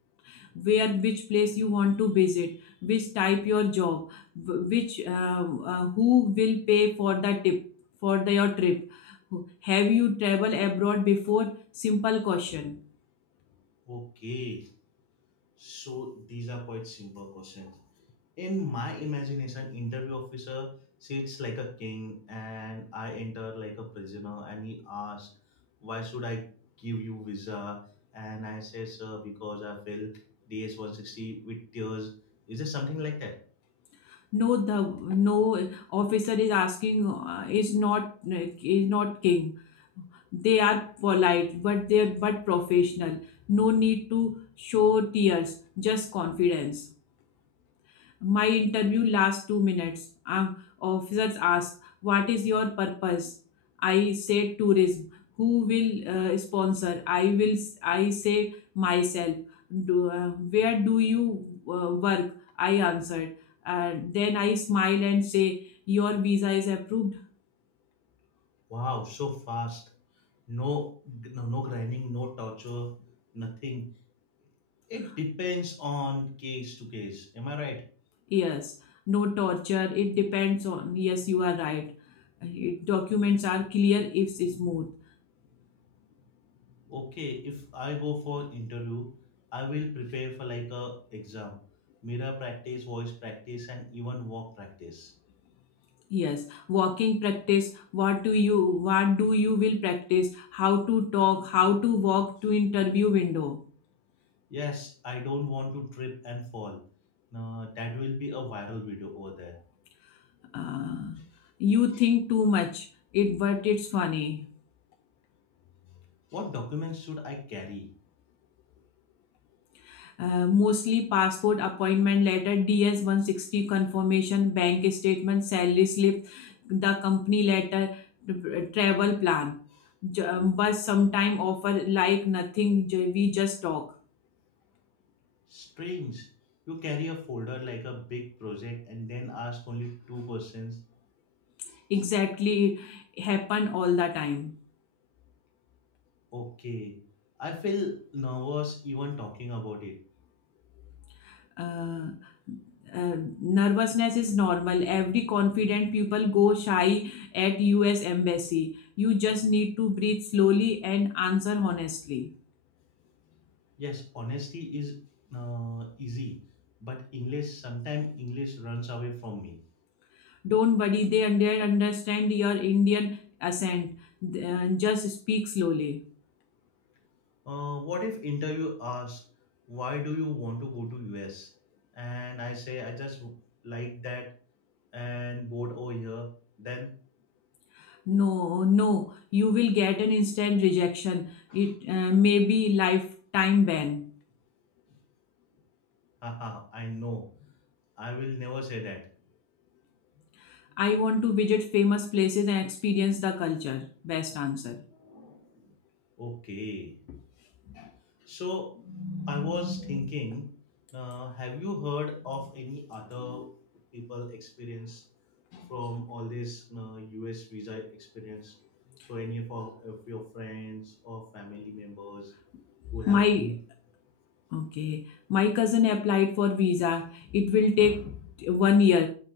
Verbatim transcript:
where which place you want to visit, which type your job, wh- which uh, uh, who will pay for the tip for the, your trip, have you traveled abroad before, simple question. Okay, so these are quite simple questions. In my imagination, interview officer sits like a king, and I enter like a prisoner, and he asks, "Why should I give you visa?" And I say, "Sir, because I feel D S one sixty with tears." Is it something like that? No, the no officer is asking, uh, is not is not king. They are polite, but they're but professional. No need to show tears, just confidence. My interview lasts two minutes. Um, officers ask, "What is your purpose?" I say, "Tourism." Who will uh, sponsor? I will. I say, "Myself." Do, uh, where do you uh, work? I answered. Uh, then I smile and say, "Your visa is approved." Wow, so fast. No, no, no grinding, no torture, nothing. It depends on case to case. Am I right? Yes, no torture. It depends on. Yes, you are right. Uh, documents are clear if it's smooth. Okay, if I go for interview, I will prepare for like a exam, mirror practice, voice practice, and even walk practice. Yes, walking practice. What do you what do you will practice? How to talk, how to walk to interview window. Yes, I don't want to trip and fall. No, that will be a viral video over there. Uh, you think too much. It but it's funny. What documents should I carry? Uh, mostly passport, appointment letter, D S one sixty confirmation, bank statement, salary slip, the company letter, t- travel plan. J- But sometime offer like nothing. j- We just talk. Strange. You carry a folder like a big project and then ask only two questions. Exactly, happen all the time. Okay. I feel nervous even talking about it. uh, uh, Nervousness is normal. Every confident people go shy at U S embassy. You just need to breathe slowly and answer honestly. Yes, honesty is uh, easy, but English sometimes English runs away from me. Don't worry, they under- understand your Indian accent. Uh, just speak slowly. Uh, what if interview asks, why do you want to go to U S? And I say I just like that and bored over here. Then No, no, you will get an instant rejection. It uh, may be lifetime ban. haha, I know. I will never say that. I want to visit famous places and experience the culture. Best answer. Okay. So I was thinking, uh, have you heard of any other people experience from all this uh, U S visa experience? So any of, our, of your friends or family members who have been. My Okay, my cousin applied for visa. It will take one year.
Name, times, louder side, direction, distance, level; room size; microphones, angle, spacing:
voice 1, 0.2-7.6 8.0-12.8 34.1-39.5 40.3-46.9 48.2-50.5 50.8-53.3 53.8-55.0 55.4-59.4 59.7-62.3 62.6-63.3 63.7-67.2 78.3-78.7 79.1-81.9 82.4-84.9 96.1-103.6 110.5-111.2 111.6-112.9 113.1-114.5 119.8-129.6 130.0-133.9 141.9-144.5 151.2-152.6 152.9-162.3 170.2-176.0 187.7-193.1 193.3-194.0 200.4-204.8 207.8-207.9 209.0-209.5 213.2-213.4 215.5-215.7 219.0-219.1 223.1-223.5 224.5-229.1, left 7 dB, 85° left, 2.5 m, -26 dB
voice 2, 13.9-14.7 15.6-17.8 18.4-20.7 21.0-25.3 25.8-26.4 26.8-27.8 28.1-30.1 30.5-32.1 32.5-33.4 68.7-69.8 70.5-72.9 73.3-73.8 74.9-77.8 86.9-89.1 89.5-91.6 92.0-95.1 104.5-106.8 107.3-109.5 111.2-111.3 111.9-112.0 116.3-117.9 135.5-136.3 136.7-140.8 141.6-141.8 146.3-147.0 147.4-150.0 163.8-165.0 165.3-166.4 166.8-169.6 177.4-179.2 179.7-181.5 181.9-183.3 183.6-184.3 184.9-186.3 186.6-186.9 191.5-191.7 196.2-197.2 198.0-199.1 204.9-205.7 206.2-206.9 208.3-208.7 209.3-210.5 210.9-213.5 213.9-215.0 215.7-218.6 219.1-222.3 222.9-223.5, left 3 dB, 50° left, 1.2 m, -35 dB
7.7 x 7.6 x 3.0 m
omnidirectional pair, 4.2 m